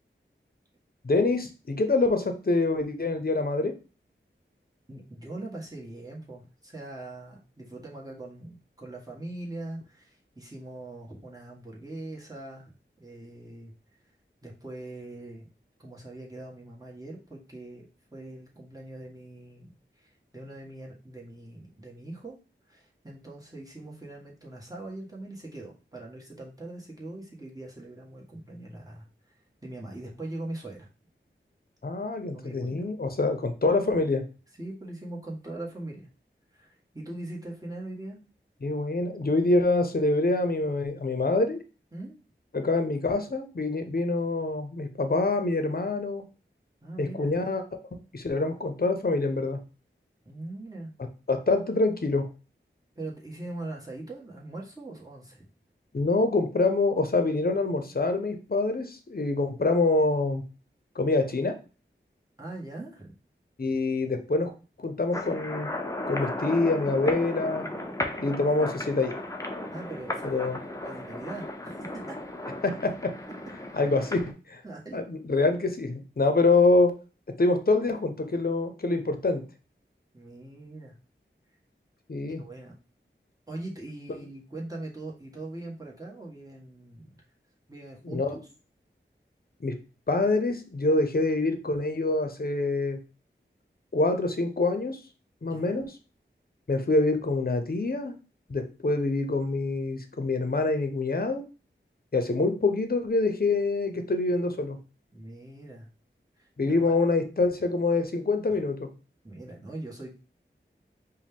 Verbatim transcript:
Denis, ¿y qué tal lo pasaste hoy día en el Día de la Madre? Yo la pasé bien, pues. O sea, disfrutamos acá con, con la familia, hicimos una hamburguesa, eh, después, como se había quedado mi mamá ayer, porque fue el cumpleaños de mi, de uno de mi, her- de mi, de mi hijo, entonces hicimos finalmente un asado ayer también y se quedó. Para no irse tan tarde se quedó y sí que hoy día celebramos el cumpleaños de, la- de mi mamá. Y después llegó mi suegra, Ah, qué conmigo y yo. entretenido. O sea, con toda la familia. Sí, pues lo hicimos con toda la familia. ¿Y tú qué hiciste al final hoy día? Qué buena. Yo hoy día celebré a mi, a mi madre ¿Mm? acá en mi casa. Vine- vino mis papás, mi hermano, Ah, mis mira, cuñados y celebramos con toda la familia, en verdad. mira. Ba- Bastante tranquilo. ¿Pero te hicieron un asadito, almuerzo o once? No compramos, o sea, vinieron a almorzar mis padres y compramos comida china. Ah, ya. Y después nos juntamos con, con mis tías, mi abuela, y tomamos oncecita allí. Ah, pero celebraron Pero la Natividad. algo así. Ah, ya. Ah, real que sí. No, pero estuvimos todo el día juntos, que es lo, que es lo importante. Mira, qué Sí. buena. Oye, y cuéntame todo, ¿y todos viven por acá o viven, viven No, juntos? mis padres, yo dejé de vivir con ellos hace cuatro o cinco años, más o ¿Ya? menos. Me fui a vivir con una tía, después viví con mis, con mi hermana y mi cuñado, y hace muy poquito que dejé que estoy viviendo solo. Mira, yo Vivimos a igual, una distancia como de cincuenta minutos. mira, no, yo soy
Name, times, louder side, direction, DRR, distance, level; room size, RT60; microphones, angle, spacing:
voice 1, 1.0-3.7 31.8-34.3 38.6-41.6 42.5-46.2 47.0-47.6 47.9-49.6 51.3-52.3 55.9-60.4 61.0-61.6 63.6-64.5 64.8-65.7 66.1-67.7 68.2-69.2 70.2-70.6 72.6-73.1 73.7-74.6 74.9-77.0 77.4-79.4 82.1-82.4 88.0-88.4 89.6-89.8 90.1-93.0 93.9-95.0 95.4-95.9 96.7-98.2 98.5-101.4 102.1-104.8 106.6-108.9, left 3 dB, 50° left, 7 dB, 0.8 m, -25 dB
voice 2, 4.9-12.7 13.0-13.7 14.4-15.5 15.8-17.8 18.1-19.7 20.0-22.4 22.7-29.3 29.6-30.9 32.3-32.9 34.6-36.1 36.5-38.2 41.9-42.2 46.8-47.3 50.2-50.9 52.9-55.4 62.4-63.1 69.7-72.2 74.6-75.0 80.1-81.0 82.4-82.7 83.5-87.2 87.7-88.5 95.4-95.9 105.1-105.9 106.4-107.0 109.2-110.1, right 2 dB, 20° right, -3 dB, 1.5 m, -41 dB
sound 1, 65.1-74.3, left 1 dB, 15° left, 0.7 m, -35 dB
5.1 x 2.3 x 3.6 m, 0.33 s
wide cardioid pair, 50°, 20 cm